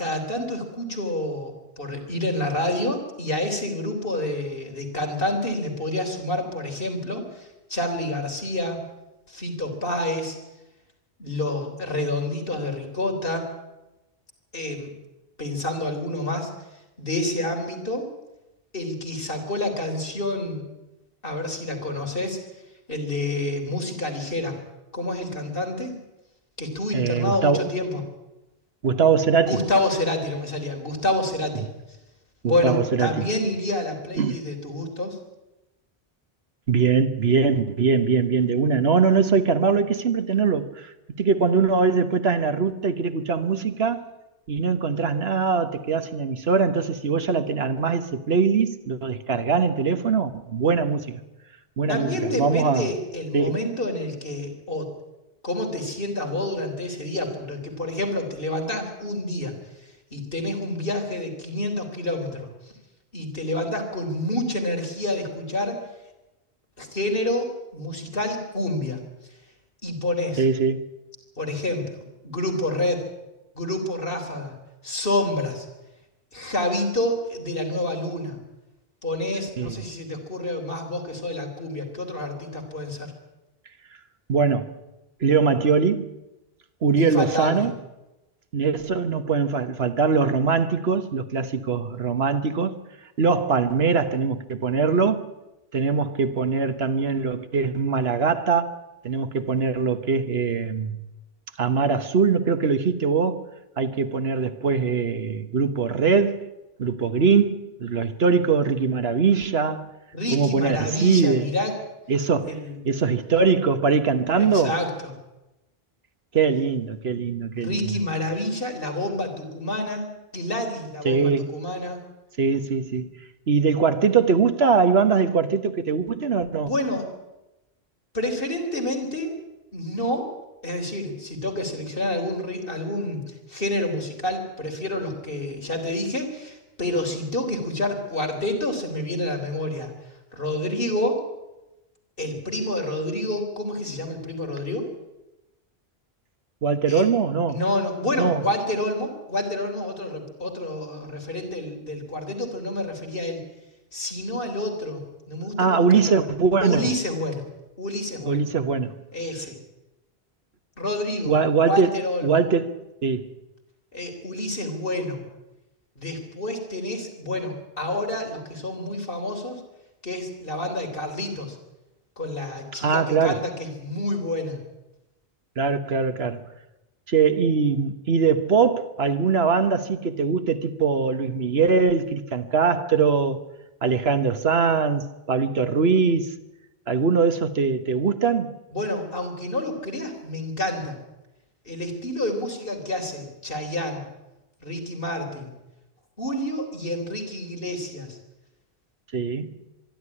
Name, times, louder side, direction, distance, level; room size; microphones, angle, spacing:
voice 1, 0.0-8.8 9.3-10.4 11.2-13.5 14.5-14.9 15.4-16.5 17.0-18.1 18.7-20.7 21.2-22.4 22.9-24.6 24.9-25.9 26.6-28.0 29.4-31.7 32.4-35.2 51.9-54.9 55.4-59.5 60.1-62.5 63.1-65.8 66.8-69.0 69.8-70.4 71.4-72.0 72.2-73.0 73.5-74.6 74.8-75.7 76.3-78.4 79.0-83.1 87.0-87.7 110.1-111.7 112.5-112.8 114.4-115.1 117.6-122.0 126.7-127.1 128.1-129.3 129.7-130.3 130.6-133.2 133.5-139.9 140.3-141.2 142.2-144.9 146.9-147.1 147.5-153.4 153.9-155.0 155.3-156.3 156.6-157.4 157.8-158.5 159.1-159.6 160.8-162.4 163.9-165.2 166.0-169.6 170.0-171.6 172.2-174.6 188.7-191.0 191.7-194.1 194.6-195.5 196.2-198.2, left 1 dB, 60° left, 4.0 m, -28 dB
voice 2, 26.9-27.7 28.8-29.7 32.4-33.2 34.2-34.4 36.7-44.0 44.5-51.2 51.8-52.9 53.3-53.6 70.4-70.9 79.6-79.8 84.3-84.7 85.2-86.1 86.8-87.7 88.5-92.8 93.2-95.3 95.7-98.7 99.0-101.0 101.6-103.5 103.8-106.5 106.8-109.9 110.3-111.5 112.1-112.6 112.8-114.8 116.3-117.9 121.0-121.5 122.4-123.1 123.5-126.7 146.6-147.6 148.2-148.5 155.6-156.9 158.2-159.0 161.2-161.9 162.2-162.7 163.0-163.3 172.8-173.4 175.6-176.4 177.1-183.4 183.8-186.3 186.9-188.6 199.1-199.6, right 5 dB, 75° right, 1.5 m, -22 dB
24.0 x 12.0 x 9.8 m
omnidirectional pair, 1.0 m